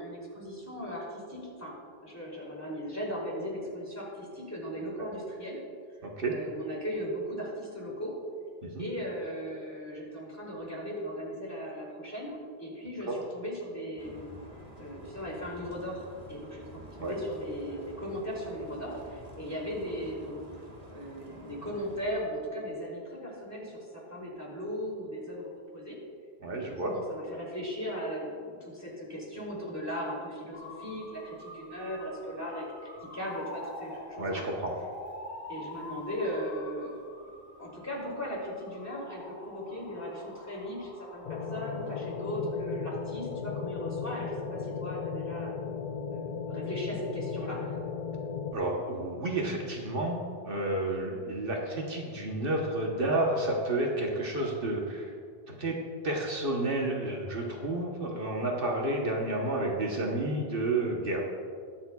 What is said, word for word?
une exposition, heu, artistique, enfin, je je j'organiserai d'organiser une exposition artistique, dans des locaux industriels, OK. heu, où on accueille, beaucoup d'artistes locaux Mmh mh. et heu, j'étais en train de regarder pour organiser la la prochaine et puis je suis D'accord. retombée sur des, mmh, heu, tu sais, on avait fait un livre d'or et donc je suis tom tombée Ouais. sur des des commentaires sur le livre d'or et il y avait des, heu, des commentaires ou en tout cas des avis très personnels sur certains des tableaux ou des œuvres proposées Ouais, et je du coup, bon, vois. ça m'a fait réfléchir à, mmh, toute cette question autour de l'art un peu philosophique, la critique d'une œuvre, est-ce que l'art est critiquable? Tu vois, toutes ces Ouais, je choses-là comprends. et je me demandais, heu, en tout cas, pourquoi la critique d'une œuvre, elle peut provoquer des réactions très vives chez certaines personnes, pas chez d'autres, que l'artiste, tu vois, comment il reçoit et je sais pas si toi, tu as déjà, heu, réfléchi à cette question-là? Alors oui, effectivement, heu, la critique d'une œuvre d'art, ça peut être quelque chose de très personnel, heu, je trouve. Heu, on a parlé dernièrement avec des amis de guerre.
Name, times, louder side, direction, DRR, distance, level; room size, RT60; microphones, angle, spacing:
voice 1, 0.0-1.7 2.0-5.6 6.3-8.2 8.8-14.3 14.8-20.5 20.9-26.0 26.5-34.5 35.5-37.3 37.6-45.5 46.1-47.8, equal, 15° left, -5 dB, 2.8 m, -37 dB
sound 1, 14.0-22.1, equal, 35° right, 1.5 m, -49 dB
voice 2, 26.4-26.9 34.2-34.7 48.5-55.1 55.5-55.8 56.0-61.2, right 2 dB, 60° right, -1 dB, 1.2 m, -30 dB
sound 2, 30.5-42.4, left 1 dB, 30° left, 1.7 m, -47 dB
sound 3, 41.2-48.5, left 6 dB, 55° left, 0.5 m, -36 dB
21.0 x 7.4 x 2.3 m, 2.1 s
omnidirectional pair, 1.0 m